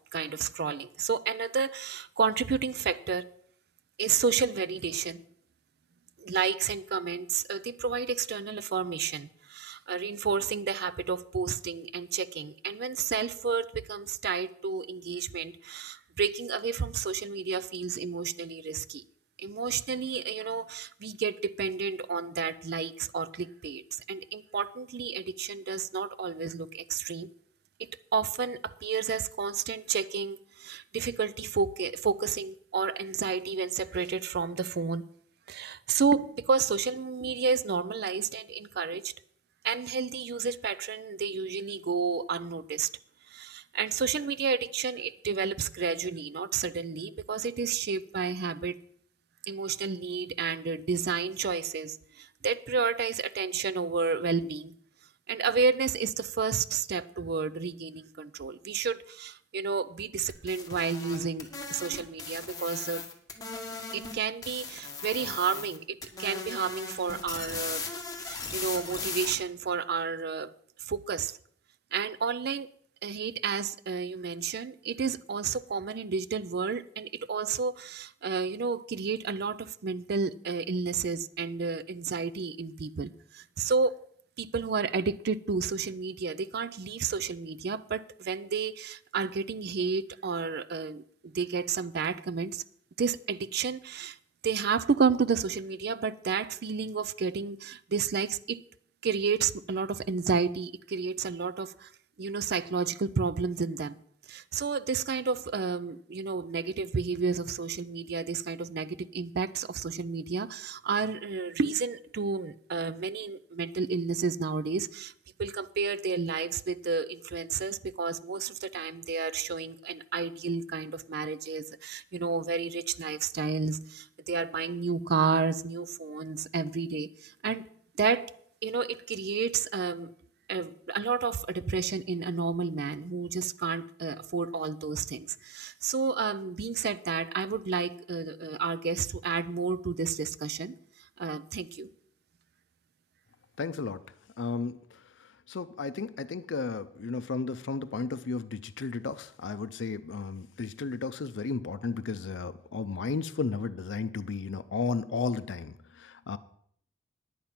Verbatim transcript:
kind of scrolling. So another contributing factor is social validation. Likes and comments, uh, they provide external affirmation, uh, reinforcing the habit of posting and checking. And when self-worth becomes tied to engagement, breaking away from social media feels emotionally risky. Emotionally, uh, you know we get dependent on that likes or clickbaits. And importantly, addiction does not always look extreme. It often appears as constant checking, difficulty foca- focusing, or anxiety when separated from the phone. So, because social media is normalized and encouraged, unhealthy usage pattern they usually go unnoticed. And social media addiction it develops gradually, not suddenly, because it is shaped by habit, emotional need, and uh, design choices that prioritize attention over well-being. And awareness is the first step toward regaining control. We should, you know, be disciplined while using social media, because uh, it can be very harming. It can be harming for our uh, you know motivation, for our uh, focus. And online uh, hate, as uh, you mentioned, it is also common in digital world, and it also uh, you know create a lot of mental uh, illnesses and uh, anxiety in people. So people who are addicted to social media, they can't leave social media, but when they are getting hate, or uh, they get some bad comments, this addiction, they have to come to the social media. But that feeling of getting dislikes, it creates a lot of anxiety, it creates a lot of you know psychological problems in them. So this kind of um, you know negative behaviors of social media, this kind of negative impacts of social media are uh, reason to uh, many mental illnesses nowadays. People compare their lives with the influencers, because most of the time they are showing an ideal kind of marriages, you know very rich lifestyles. They are buying new cars, new phones every day. And that, you know it creates um, a, a lot of depression in a normal man who just can't uh, afford all those things. So, um, being said that, I would like uh, uh, our guests to add more to this discussion. Uh, thank you. Thanks a lot. Um, so I think I think uh, you know from the from the point of view of digital detox, I would say um, digital detox is very important because uh, our minds were never designed to be you know on all the time.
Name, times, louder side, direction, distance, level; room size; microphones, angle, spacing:
voice 1, 0.0-3.3 4.0-5.2 6.2-19.0 19.4-27.3 27.8-35.1 35.5-39.1 39.6-42.9 43.3-48.8 49.5-54.8 55.3-63.0 63.9-67.9 68.2-70.5 70.8-71.4 71.9-72.7 73.0-84.0 84.4-92.6 93.0-94.2 94.4-98.6 99.0-101.9 102.2-104.0 104.3-115.1 115.4-127.7 128.0-128.3 128.6-130.1 130.5-140.7 141.2-141.9, right 5 dB, 60° right, 0.5 m, -31 dB
sound 1, 60.3-64.1 64.4-65.8 66.0-69.3, left 4 dB, 20° left, 1.6 m, -38 dB
voice 2, 143.6-144.0 144.4-156.4, left 4 dB, 90° left, 0.5 m, -34 dB
10.0 x 8.7 x 5.8 m
head